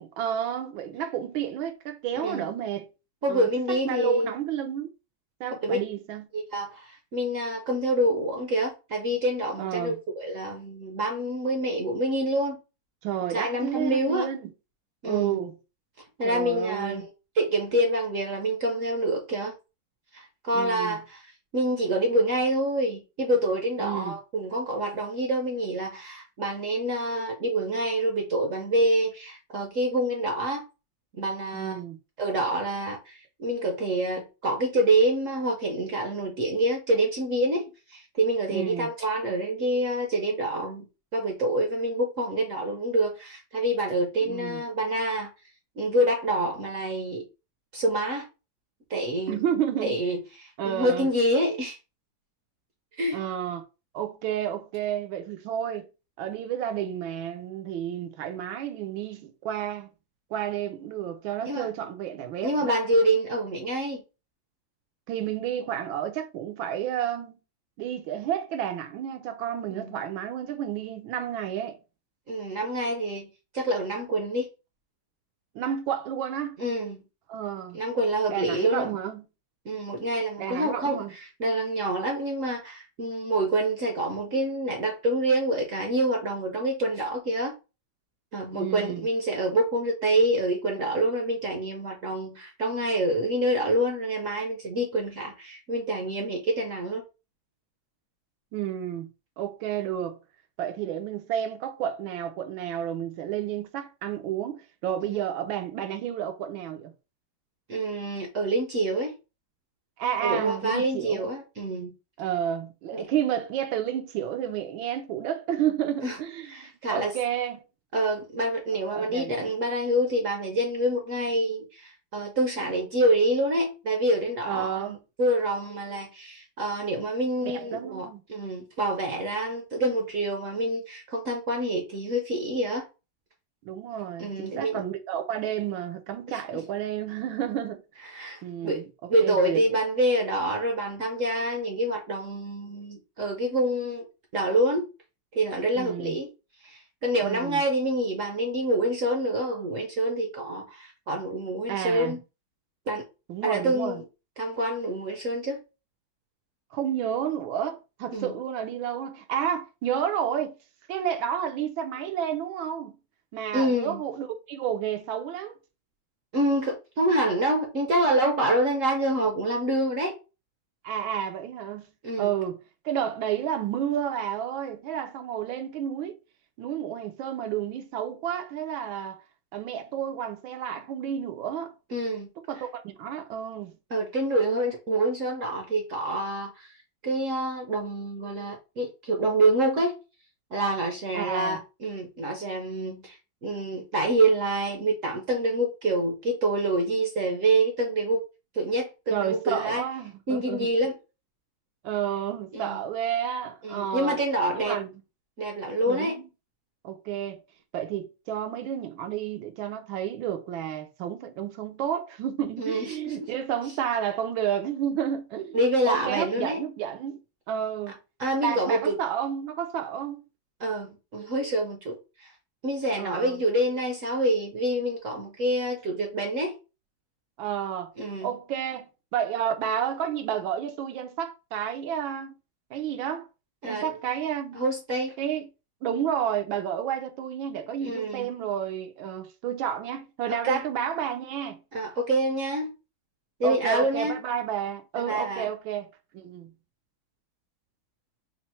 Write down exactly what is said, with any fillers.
Ờ, vậy nó cũng tiện với cái kéo nó Ừm. đỡ mệt. Hồi bữa Ờ, chứ mình xách đi ba lô thì nóng cái lưng lắm. Sao? Hồi bữa Bà mình đi sao? thì là mình, à, cầm theo đồ uống kìa, tại vì trên đó một chai Ờ. nước suối là, ừm, ba mươi mấy, bốn mươi nghìn luôn, một Trời, chai đắt năm trăm thế hả mililít á. Tiên? Ừ. Ừm. Thành ra Trời mình, à, ơi! tiết kiệm tiền bằng việc là mình cầm theo nước kìa. Còn Ừm. là mình chỉ có đi buổi ngày thôi, đi buổi tối trên Ừm. đó cũng không có hoạt động gì đâu. Mình nghĩ là bạn nên, a, đi buổi ngày rồi buổi tối bạn về, ờ, cái vùng gần đó á, bạn, à, Ừm. ở đó là mình có thể, à, có cái chợ đêm Hòa Khánh khá là nổi tiếng kia, chợ đêm sinh viên ấy, thì mình có thể đi tham Ừm. quan ở trên cái, a, chợ đêm đó vào buổi tối và mình book phòng trên đó luôn cũng được. Thay vì bạn ở trên, Ừm. a, Bà Nà, ừm, vừa đắt đỏ mà lại sợ ma, thấy thấy hơi Ờ. kinh dị ấy. Ờ, ô kê, ô kê. Vậy thì thôi, ờ, đi với gia đình mà, thì thoải mái mình đi qua qua đêm cũng được cho nó Nhưng chơi mà trọn vẹn, tại vé nhưng mà cũng đắt. bạn dự định ở mấy ngày? Thì mình đi khoảng ở chắc cũng phải, ơ, đi hết cái Đà Nẵng nha, cho con mình nó Ừm. thoải mái luôn, chắc mình đi năm ngày ấy. Ừm, năm ngày thì chắc là ở năm quận đi. năm quận luôn á? Ừm, Ờ, năm quận là hợp Đà lý Nẵng luôn á. rộng hả? Ừm, một ngày là một Đà Nẵng không, rộng không, hả? Đà Nẵng nhỏ lắm nhưng mà, ừm, mỗi quận sẽ có một cái nét đặc trưng riêng với cả nhiều hoạt động ở trong cái quận đó kìa. Ờ, mỗi quận Ừm. mình sẽ ở book homestay ở cái quận đó luôn rồi mình trải nghiệm hoạt động trong ngày ở cái nơi đó luôn, rồi ngày mai mình sẽ đi quận khác, mình trải nghiệm hết cái Đà Nẵng luôn. Ừm, ô kê, được. Vậy thì để mình xem có quận nào, quận nào rồi mình sẽ lên danh sách ăn uống. Rồi bây Ừm. giờ ở Bà Bà Nà Hills là ở quận nào vậy? Ừm, ở Liên Chiểu ấy. À, Ở Gò à, Vấp, Liên Liên Chiểu á, Chiểu. ừm. Ờ, lại khi mà nghe từ Liên Chiểu thì mình lại nghe đến Thủ Đức. Khá là Ô x kê. ờ, bạn nếu mà Ở bạn Đà đi Đà Nẵng. Bà Nà Hills thì bạn phải dành nguyên một ngày, ờ, từ sáng đến chiều để đi luôn ấy. Tại vì ở trên đó Ờ. vừa rộng mà lại, ờ, nếu mà mình Đẹp lắm, đúng bỏ không? ừm, bỏ vé ra tới gần một triệu mà mình không tham quan hết thì hơi phí kìa. Đúng rồi, Ừm, chính thì xác, mình còn định ở qua đêm mà, cắm trại ở qua đêm. Buổi Ừm, ô buổi kê, tối duyệt. thì bạn về ở đó rồi bạn tham gia những cái hoạt động ở cái vùng đó luôn, thì nó rất là hợp Ừm. lý. Còn nếu năm Ừm. ngày thì mình nghĩ bạn nên đi Ngũ Hành Sơn nữa, ở Ngũ Hành Sơn thì có có núi Ngũ Hành Sơn. À. Bạn Đúng bạn rồi, đã đúng rồi. từng tham quan núi Ngũ Hành Sơn chưa? Không nhớ nữa, thật sự Ừm. luôn là đi lâu rồi. À, nhớ rồi, cái lên đó là đi xe máy lên, đúng không? Mà giữa Ừm. vụ đường đi gồ ghề xấu lắm. Ừm, kh không hẳn đâu, nhưng chắc là lâu quá rồi thành ra giờ họ cũng làm đường rồi đấy. À, à, vậy hả? Ừm. Ừ, cái đợt đấy là mưa bà ơi, thế là xong rồi lên cái núi núi Ngũ Hành Sơn mà đường đi xấu quá, thế là, à, mẹ tôi quằn xe lại không đi nữa, Ừm. lúc mà tôi còn nhỏ đó, ừ. Ở trên núi Ngũ Hành Ngũ Hành Sơn đó thì có, à, cái, a, đồng, gọi là, cái, kiểu, đồng địa ngục ấy, là nó sẽ À. là ừm, nó sẽ, ừm, ừm, tái hiện lại mười tám tầng địa ngục, kiểu, cái tội lỗi gì sẽ về cái tầng địa ngục thứ nhất, tầng địa Trời, ngục thứ sợ hai, quá. nhìn kinh dị lắm. Ờ, Ừm. sợ ghê á, ờ, Ừm, nhưng mà trên đó nhưng đẹp, mà đẹp lắm luôn ấy. đúng, ô kê. Vậy thì cho mấy đứa nhỏ đi để cho nó thấy được là sống phải đông sống tốt, Ừm. chứ sống xa là không được. Đi về Ô lạ kê, hấp vậy luôn dẫn, ấy. hấp dẫn. Ừ, À, à, mình bà có một bà có chút sợ không? Nó có sợ không? Ờ, hơi sợ một chút. Mình sẽ nói về Ờ. chủ đề này sau vì vì mình có một cái, a, chút việc bận ấy. Ờ, Ừm. ô kê. Vậy, ờ, bà ơi, có gì bà gởi cho tui danh sách cái, a, cái gì đó, danh À, sách cái, a, homestay. cái đúng rồi, bà gởi qua cho tui nha, để có gì tui Ừm. xem rồi, ờ, tui chọn nha, hồi Ô nào kê. ra tui báo bà nha. À, ô kê nha. Thế Ô mình kê, out ô luôn kê, bye nhá. bye bà. Bye Ừ, bye ô kê, bà. ô kê. Ừm, ừm.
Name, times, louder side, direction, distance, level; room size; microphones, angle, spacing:
voice 1, 0.0-2.9 3.3-4.9 5.4-6.3 9.6-10.0 13.0-14.5 15.0-15.6 16.2-17.1 20.5-21.0 23.8-24.2 31.5-32.0 38.5-38.9 44.2-44.6 49.3-50.0 50.6-51.1 53.1-53.7 53.9-55.9 56.2-59.9 60.3-62.8 65.1-67.4 67.8-71.8 75.5-76.6 77.3-77.8 78.3-79.2 80.4-81.1 88.5-89.1 98.5-99.1 99.4-100.2 100.6-106.9 110.0-111.2 112.2-117.6 118.9-119.5 124.4-125.0 127.4-128.2 133.6-137.8 138.4-139.6 145.7-146.2 147.2-147.6 151.7-152.2 153.3-154.0 156.7-160.5 160.9-163.0 163.3-165.6 170.8-171.9 172.2-172.6 172.8-176.1 176.6-179.2 179.5-181.7 182.5-183.8 191.1-191.6 199.1-200.7 201.8-204.2 204.5-204.9 205.9-206.2 206.8-207.4 207.7-215.6 215.9-217.2 217.5-218.0 218.4-220.2 223.0-223.4 227.4-227.9 228.2-232.3 232.7-233.2 233.6-234.6 235.2-235.5 235.8-241.6 243.4-246.5, right 10 dB, 85° right, 1.4 m, -31 dB
voice 2, 3.2-4.3 5.6-5.8 6.3-12.6 13.3-14.3 15.0-15.4 16.2-17.1 17.4-19.5 20.1-21.2 21.5-30.6 31.1-31.8 32.2-40.9 41.1-45.3 45.8-47.2 47.7-48.3 48.9-49.4 49.8-51.8 53.0-53.2 61.5-61.7 62.4-64.0 69.7-70.0 72.3-73.3 73.5-74.5 76.6-77.0 77.7-78.9 79.6-87.5 88.3-97.0 105.0-105.2 107.7-109.1 110.2-111.9 112.9-113.1 116.0-116.2 116.5-117.1 117.9-132.9 134.2-134.8 136.3-136.4 138.0-138.8 139.1-144.1 144.3-144.9 145.3-146.3 146.6-152.2 152.9-153.0 153.4-154.0 154.4-155.6 158.1-158.3 163.5-164.0 166.3-170.2 172.0-172.3 181.9-182.3 183.9-186.7 187.0-190.0 190.5-198.2 198.5-199.8 200.3-200.9 202.5-202.8 203.6-204.8 205.4-206.2 212.6-213.3 215.5-216.6 218.2-219.0 220.6-222.3 222.6-226.6 228.0-228.3 233.6-233.9 234.5-235.1 237.8-238.3 240.3-240.6 241.7-242.7 243.4-244.2 244.9-245.5, right 1 dB, 65° right, 0.8 m, -26 dB
4.3 x 2.0 x 4.2 m
omnidirectional pair, 2.1 m